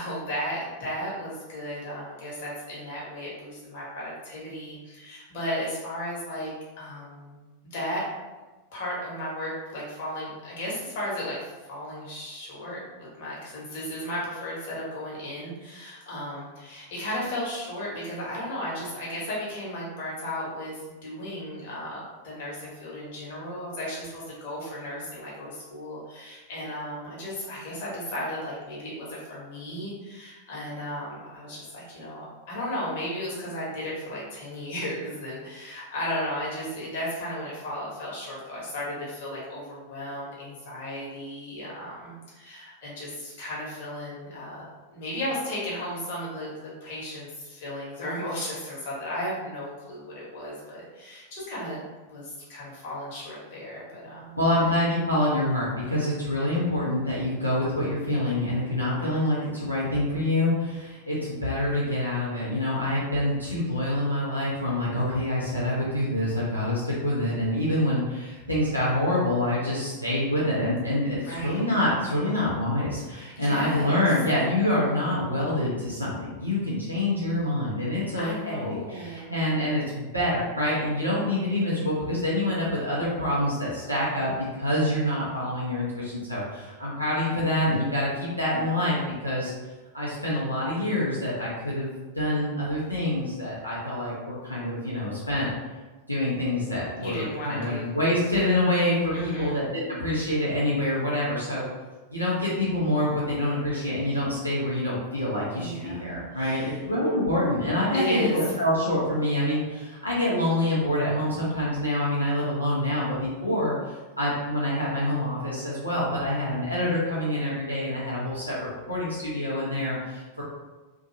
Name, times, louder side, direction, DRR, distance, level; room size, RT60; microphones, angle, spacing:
voice 1, 0.0-6.5 6.8-7.4 7.6-8.0 8.7-51.8 52.1-54.7 71.1-71.7 73.0-74.1 78.2-79.4 97.0-97.9 99.1-99.6 105.5-106.8 107.9-108.4, equal, 50° left, -5 dB, 1.0 m, -35 dB
voice 2, 54.3-88.9 89.2-89.5 89.9-91.9 92.2-95.5 96.1-101.6 102.1-113.7 114.2-120.4, left 1 dB, 90° left, -8 dB, 0.6 m, -26 dB
2.5 x 2.3 x 2.8 m, 1.2 s
figure-of-eight pair, 90°, 0 cm